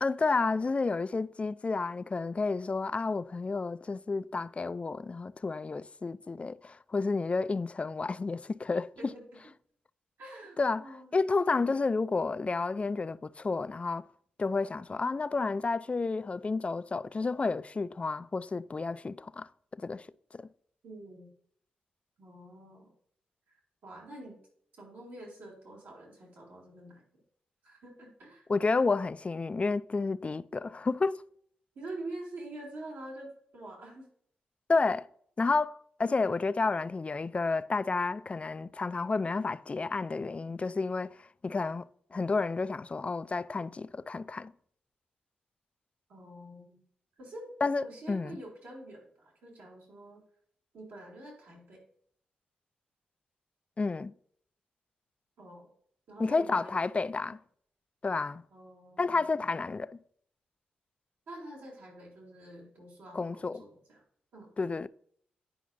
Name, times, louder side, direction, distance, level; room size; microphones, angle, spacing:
voice 1, 0.0-8.9 10.6-10.8 11.1-14.1 14.4-19.5 19.8-20.1 20.3-20.4 28.5-31.2 34.7-35.1 35.4-41.2 41.4-41.8 42.1-44.5 47.6-48.4 53.8-54.1 56.2-57.4 58.0-58.4 59.0-60.0 63.1-63.6 64.6-64.9, left 3 dB, 35° left, 0.3 m, -30 dB
voice 2, 10.2-11.2 20.8-21.3 22.2-22.9 23.5-24.4 24.8-27.0 27.6-28.5 31.7-34.1 46.1-46.8 47.2-50.2 50.7-51.8 55.4-55.7 56.1-56.9 58.5-59.2 61.3-64.0 64.3-64.5, right 1 dB, 75° right, 2.4 m, -46 dB
10.0 x 5.0 x 2.6 m
supercardioid pair, 45°, 4 cm